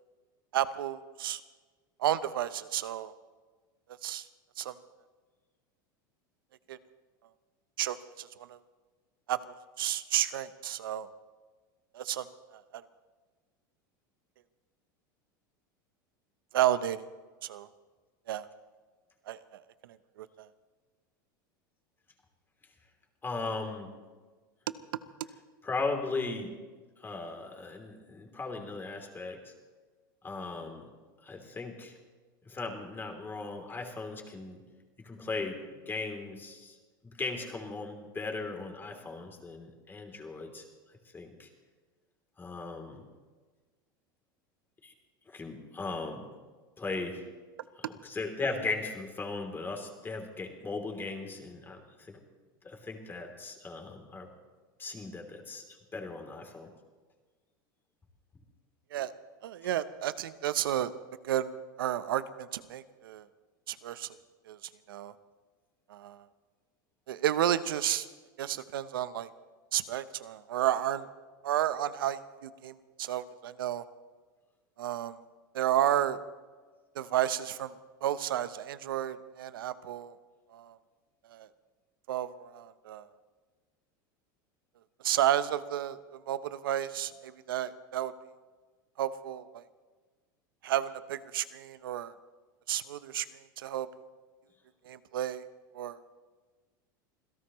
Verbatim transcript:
Apple's own devices. So that's, that's something that they could um, showcase as one of Apple's strengths. So that's something that I validated. So yeah, I, I I can agree with that. Um, probably, uh, and- and probably another aspect. Um, I think if I'm not wrong, iPhones can you can play games. Games come on better on iPhones than Androids. I think. Um, you can um, play because they, they have games for the phone, but also they have ga- mobile games, and I think I think that's um, I've seen that that's better on the iPhone. Yeah, uh, yeah, I think that's a, a good uh, argument to make, uh, especially because you know uh, it, it really just I guess depends on like specs or or on or on how you view gaming itself. Because I know um, there are devices from both sides, Android and Apple, um, that revolve around uh, the, the size of the, the mobile device. Maybe that that would be helpful, like having a bigger screen or a smoother screen to help you- your gameplay or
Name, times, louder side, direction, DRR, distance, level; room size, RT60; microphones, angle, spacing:
voice 1, 0.5-1.4 2.0-3.1 4.0-4.3 4.6-4.7 6.7-6.8 7.8-8.6 9.3-11.1 11.9-12.3 12.5-12.8 16.5-17.0 17.4-17.7 18.3-18.5 19.3-19.6 20.2-20.5 58.9-59.1 59.4-60.9 61.2-61.5 61.8-63.3 63.7-64.1 64.5-64.6 64.9-65.1 65.9-66.2 67.1-68.1 68.4-69.3 69.7-71.1 71.4-73.8 74.8-75.2 75.5-76.2 76.9-77.7 78.0-80.2 80.5-80.8 81.3-81.5 82.1-83.1 85.0-86.0 86.3-88.1 89.0-89.6 90.6-92.1 92.7-93.9 94.8-95.4 95.7-96.0, right 12 dB, 85° right, 14 dB, 0.8 m, -32 dB
voice 2, 23.2-23.9 25.6-26.5 27.0-29.5 30.2-30.9 31.2-31.9 32.4-34.6 35.0-35.6 35.9-36.8 37.0-40.6 41.1-41.5 42.4-43.0 44.8-44.9 45.3-46.2 46.8-47.2 47.8-52.2 52.6-54.3 54.8-55.6 55.9-56.7, left 3 dB, 20° left, 2 dB, 3.1 m, -37 dB
26.5 x 17.0 x 3.1 m, 1.4 s
hypercardioid pair, 105°, 11 cm